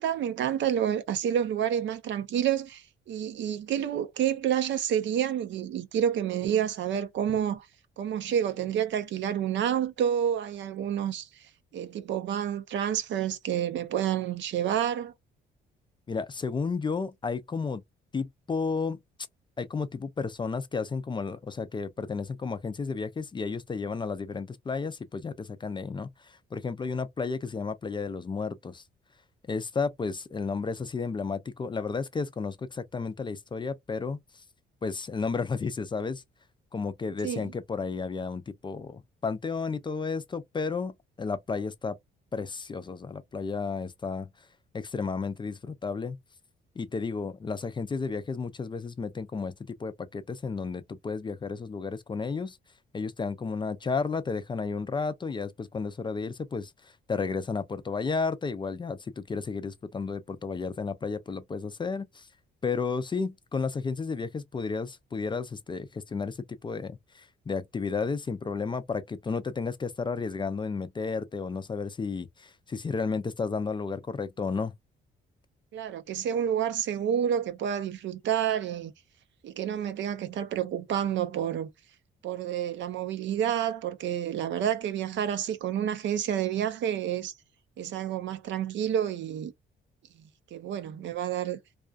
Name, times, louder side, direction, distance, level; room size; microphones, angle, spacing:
voice 1, 0.0-7.7 8.0-15.1 37.2-37.5 75.7-78.9 79.4-81.7 82.2-87.3 87.8-89.5 90.5-91.6, right 9 dB, 70° right, 0.5 m, -29 dB
voice 2, 16.1-17.8 18.1-19.0 19.6-28.8 29.5-34.2 34.8-36.2 36.7-42.0 42.3-44.3 44.7-46.2 46.8-49.5 49.8-52.6 52.9-62.3 62.6-66.4 66.6-74.7, left 4 dB, 25° left, 0.4 m, -32 dB
2.4 x 2.3 x 2.2 m
cardioid pair, 90°, 20 cm